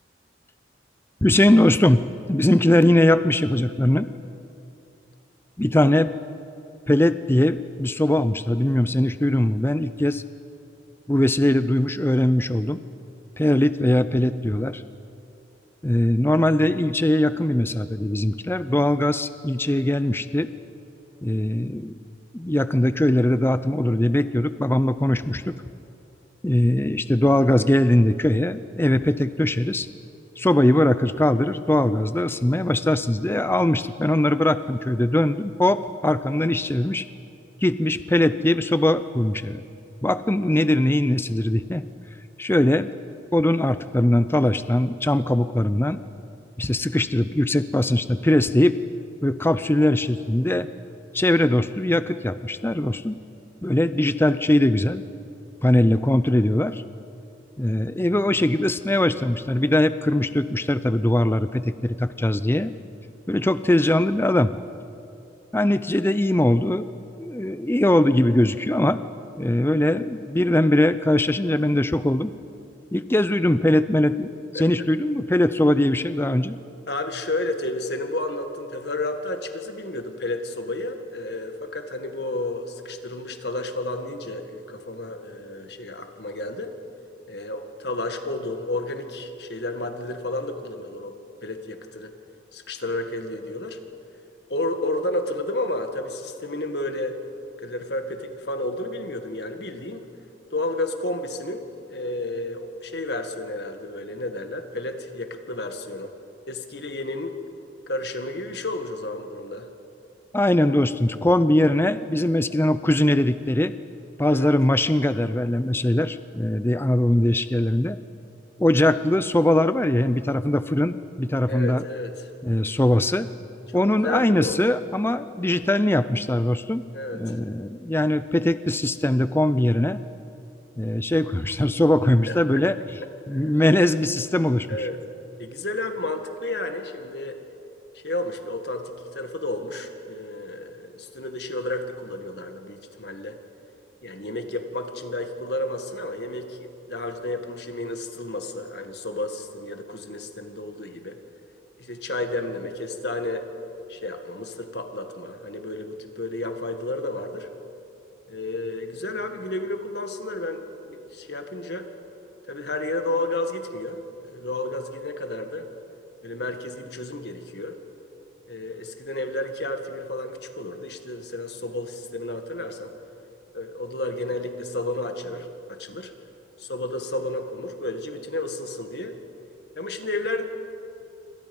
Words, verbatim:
Hüseyin dostum, bizimkiler yine yapmış yapacaklarını. Bir tane pelet diye bir soba almışlar. Bilmiyorum sen hiç duydun mu? Ben ilk kez bu vesileyle duymuş, öğrenmiş oldum. Perlit veya pelet diyorlar. Ee, normalde ilçeye yakın bir mesafede bizimkiler. Doğalgaz ilçeye gelmişti. Ee, yakında köylere de dağıtım olur diye bekliyorduk. Babamla konuşmuştuk. Ee, işte doğalgaz geldiğinde köye eve petek döşeriz. Sobayı bırakır kaldırır, doğalgazda ısınmaya başlarsınız diye almıştık. Ben onları bıraktım köyde, döndüm. Hop arkamdan iş çevirmiş, gitmiş pelet diye bir soba kurmuş eve. Baktım bu nedir, neyin nesidir diye. Şöyle odun artıklarından, talaştan, çam kabuklarından işte sıkıştırıp yüksek basınçta presleyip böyle kapsüller şeklinde çevre dostu bir yakıt yapmışlar dostum. Böyle dijital şeyi de güzel, panelle kontrol ediyorlar. Ee, evi o şekilde ısıtmaya başlamışlar. Bir daha hep kırmış dökmüşler tabii duvarları, petekleri takacağız diye. Böyle çok tez canlı bir adam. Yani neticede iyi mi oldu? Ee, iyi oldu gibi gözüküyor ama e, böyle birdenbire karşılaşınca ben de şok oldum. İlk kez duydum pelet melet. Sen hiç duydun mu? Pelet soba diye bir şey daha önce. Abi şöyle tabii senin bu anlattığın teferruattan açıkçası bilmiyordum pelet sobayı. E, fakat hani bu sıkıştırılmış talaş falan deyince kafama e, şey aklıma geldi. E, talaş, odun, organik şeyler, maddeleri falan da kullanıyorlar o pelet yakıtını sıkıştırarak elde ediyorlar. Or, oradan hatırladım ama tabii sisteminin böyle kalorifer petekli falan olduğunu bilmiyordum yani bildiğin doğalgaz kombisinin e, şey versiyonu herhalde böyle ne derler pelet yakıtlı versiyonu. Eski ile yeninin karışımı gibi bir şey olmuş o zaman bunda. Aynen dostum, kombi yerine bizim eskiden o kuzine dedikleri bazıları maşinga der verilen şeyler e, Anadolu'nun değişik yerlerinde. Ocaklı sobalar var ya, hem bir tarafında fırın, bir tarafında evet, evet. E, sobası. Çok Onun güzel aynısı ama dijitalini yapmışlar dostum. Evet. E, yani petekli sistemde kombi yerine e, şey koymuşlar, soba koymuşlar, böyle melez bir sistem oluşmuş. Evet. E, güzel abi, mantıklı yani. Şimdi şey olmuş, bir otantiklik tarafı da olmuş. E, üstüne de şey olarak da kullanıyorlardı büyük ihtimalle. Yani yemek yapmak için belki kullanamazsın ama yemek daha önceden yapılmış yemeğin ısıtılması, hani soba sistemi ya da kuzine sisteminde olduğu gibi işte çay demleme, kestane şey yapma, mısır patlatma, hani böyle bu tip böyle yan faydaları da vardır. Ee, güzel abi, güle güle kullansınlar. Ben şey yapınca tabii her yere doğalgaz gitmiyor. Doğalgaz gidene kadar da böyle merkezi bir çözüm gerekiyor. Ee, eskiden evler iki artı bir falan küçük olurdu. İşte mesela sobalı sistemini hatırlarsan. Odalar genellikle salona açılır, açılır. Sobada salona konur. Böylece bütün ev ısınsın diye. Ama şimdi evler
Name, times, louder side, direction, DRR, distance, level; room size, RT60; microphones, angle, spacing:
voice 1, 1.2-2.0 2.3-4.1 5.6-6.1 6.9-10.2 11.1-12.8 13.4-14.8 15.8-20.5 21.2-22.0 22.3-25.6 26.4-29.9 30.4-37.0 37.6-39.6 40.0-41.8 42.4-42.9 43.3-46.0 46.6-48.8 49.2-50.7 51.1-53.2 53.6-55.0 55.6-56.8 57.6-62.7 63.3-64.5 65.5-66.9 67.2-69.0 69.4-72.3 72.9-76.6 110.3-113.7 114.2-118.0 118.6-121.8 122.4-123.3 123.7-126.8 127.1-130.0 130.8-132.8 133.3-134.9, left 1 dB, 10° left, 13 dB, 0.5 m, -21 dB
voice 2, 76.9-86.7 87.3-91.2 91.4-92.1 92.5-93.8 94.5-97.2 97.6-100.1 100.5-106.1 106.5-107.4 107.9-109.7 114.3-114.5 121.5-122.3 123.7-124.6 126.9-127.3 132.3-132.6 133.3-133.4 134.7-135.0 135.4-137.4 137.9-143.4 144.0-146.6 146.9-151.2 151.8-153.5 153.9-157.5 158.3-161.9 162.5-165.7 166.2-167.8 168.5-172.9 173.5-176.1 176.6-179.2 179.8-180.4, left 2 dB, 60° left, 6 dB, 1.8 m, -31 dB
27.5 x 25.0 x 5.4 m, 2.8 s
head